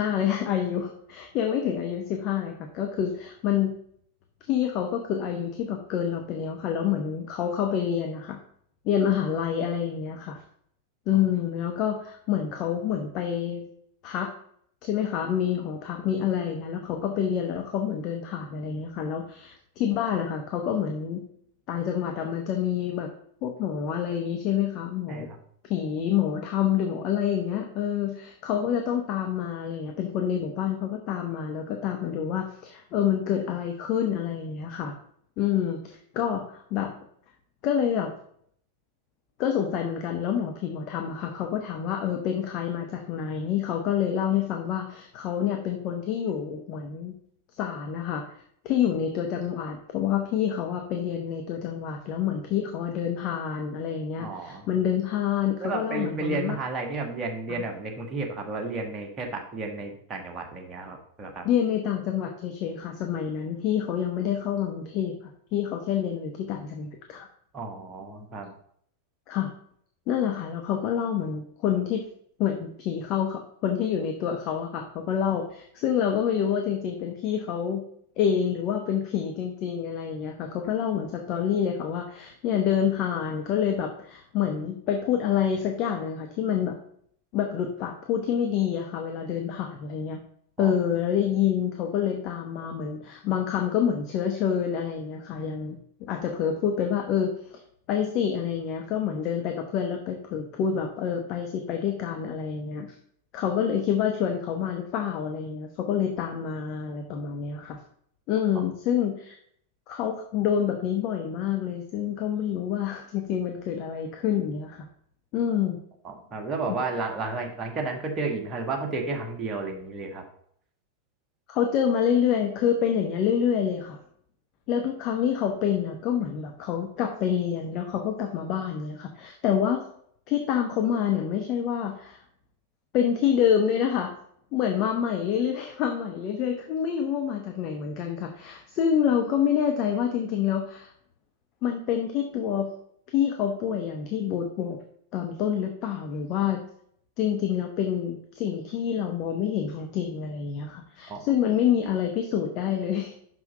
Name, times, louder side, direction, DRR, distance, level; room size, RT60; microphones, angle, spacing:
voice 1, 0.0-3.7 4.5-8.4 8.8-10.4 11.1-13.6 14.0-14.3 14.8-21.2 21.7-23.1 23.4-25.3 25.7-34.9 35.4-36.9 37.6-38.1 39.4-47.1 47.6-48.2 48.6-56.6 57.5-57.6 61.4-67.3 69.3-69.5 70.1-72.0 72.4-77.8 78.2-86.8 87.3-90.2 90.6-95.8 96.1-97.6 97.9-102.9 103.3-107.8 108.3-109.4 109.9-114.8 115.3-115.8 121.5-124.0 124.7-129.9 130.3-132.2 132.9-134.1 134.5-140.9 141.6-142.7 143.1-144.8 145.1-146.6 147.2-153.1, left 9 dB, 40° left, 3 dB, 1.0 m, -27 dB
voice 2, 54.2-54.7 55.6-61.5 67.5-68.5 90.6-90.7 116.0-120.2 151.1-151.2, right 3 dB, 25° right, 1 dB, 1.7 m, -32 dB
6.2 x 5.8 x 5.3 m, 0.65 s
figure-of-eight pair, 90°, 0 cm